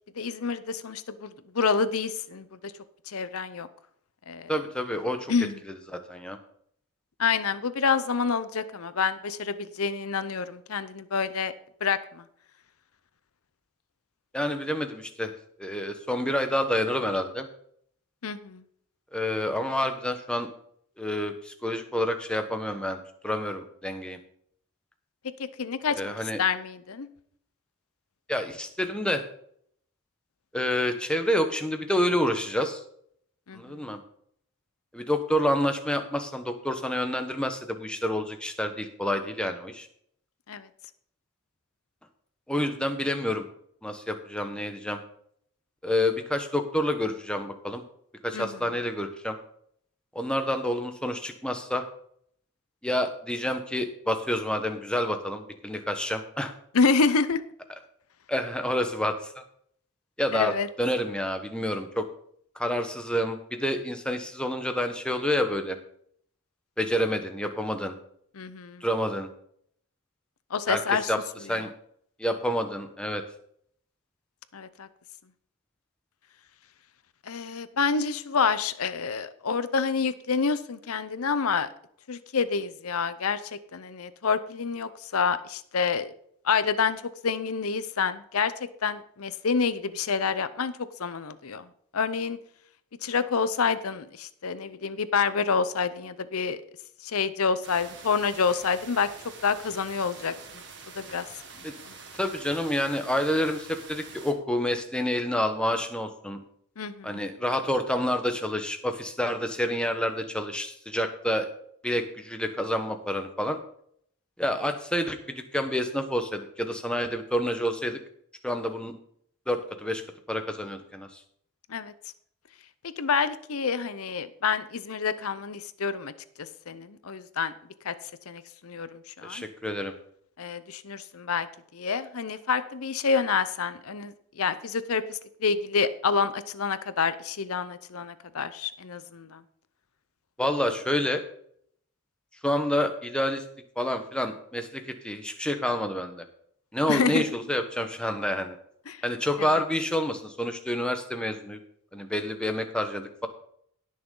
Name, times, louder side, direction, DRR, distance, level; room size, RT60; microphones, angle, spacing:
voice 1, 0.2-2.7 3.1-3.7 4.3-4.5 5.3-5.6 7.2-11.5 11.8-12.2 18.2-18.6 25.4-26.1 26.4-27.1 33.5-33.8 40.5-40.7 48.3-48.6 56.7-57.5 60.3-60.7 68.4-68.8 70.5-71.1 71.5-71.6 74.5-74.9 77.2-81.7 82.1-86.1 86.4-88.5 88.8-90.7 91.0-91.7 91.9-92.4 93.0-96.6 97.0-99.1 99.4-100.3 101.0-101.3 101.9-102.0 106.8-107.2 121.7-121.9 122.8-126.1 126.7-127.5 127.8-127.9 128.3-129.4 130.4-131.5 131.7-139.4 146.9-147.2 148.9-149.0 149.4-149.6, left 5 dB, 80° left, 14 dB, 0.7 m, -28 dB
voice 2, 4.5-5.3 5.9-6.4 14.3-15.3 15.6-17.5 19.1-20.5 21.0-23.0 23.2-24.2 26.0-26.4 28.3-29.2 30.5-32.8 33.5-34.0 34.9-39.9 42.5-43.4 43.8-45.0 45.8-47.8 48.2-49.4 50.1-51.8 52.8-56.5 58.3-59.3 60.2-62.1 62.6-65.8 66.8-68.0 68.8-69.3 70.7-71.2 71.5-71.7 72.2-73.2 101.6-101.7 102.1-106.4 107.0-111.5 111.8-113.6 114.4-118.0 118.4-118.9 119.5-120.0 120.3-121.2 129.2-129.9 140.4-141.2 142.4-143.4 143.8-146.3 146.7-148.6 149.0-151.6 151.9-153.3, left 1 dB, 5° left, 6 dB, 1.0 m, -28 dB
sound 1, 97.6-104.3, right 5 dB, 55° right, 1.8 m, -46 dB
17.5 x 6.4 x 3.8 m, 0.67 s
head